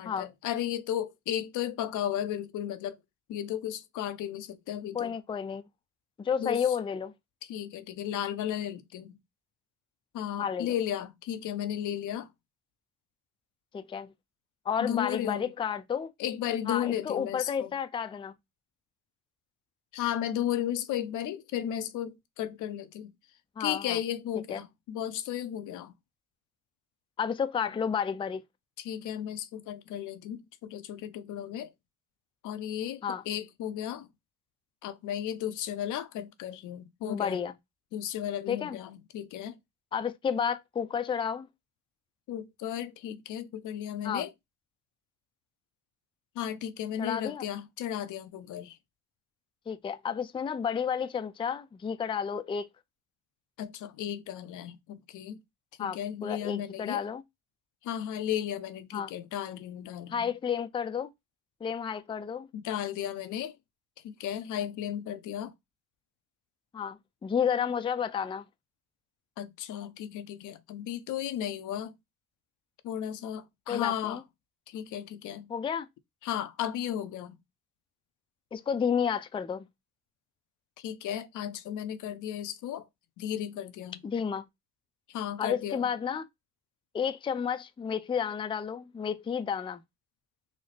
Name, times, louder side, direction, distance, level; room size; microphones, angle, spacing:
voice 1, 0.0-3.0 3.3-5.1 6.4-6.7 7.5-9.2 10.1-12.3 14.8-15.5 16.2-17.7 19.9-23.1 23.6-25.9 28.8-31.7 32.4-34.1 34.8-37.4 37.9-39.6 42.3-44.3 46.4-48.8 53.6-55.4 55.8-57.0 57.8-60.3 62.5-63.6 64.0-65.5 69.4-72.0 72.8-74.2 74.7-75.5 76.2-77.4 80.8-82.8 83.2-84.0 85.1-85.8, left 10 dB, 80° left, 0.6 m, -34 dB
voice 2, 4.9-5.6 6.2-7.1 10.4-10.7 13.7-14.1 14.7-16.1 16.7-18.3 23.6-24.0 24.5-24.6 27.2-28.4 33.0-33.2 37.0-37.5 38.5-38.8 39.9-41.5 44.0-44.2 47.0-47.4 49.7-52.7 55.8-57.2 58.9-59.1 60.1-61.1 61.6-62.5 66.7-68.4 73.7-74.2 75.5-75.9 78.5-79.7 84.0-84.5 85.4-86.3 86.9-89.8, left 7 dB, 15° left, 0.3 m, -31 dB
3.9 x 2.0 x 3.2 m
cardioid pair, 90°, 30 cm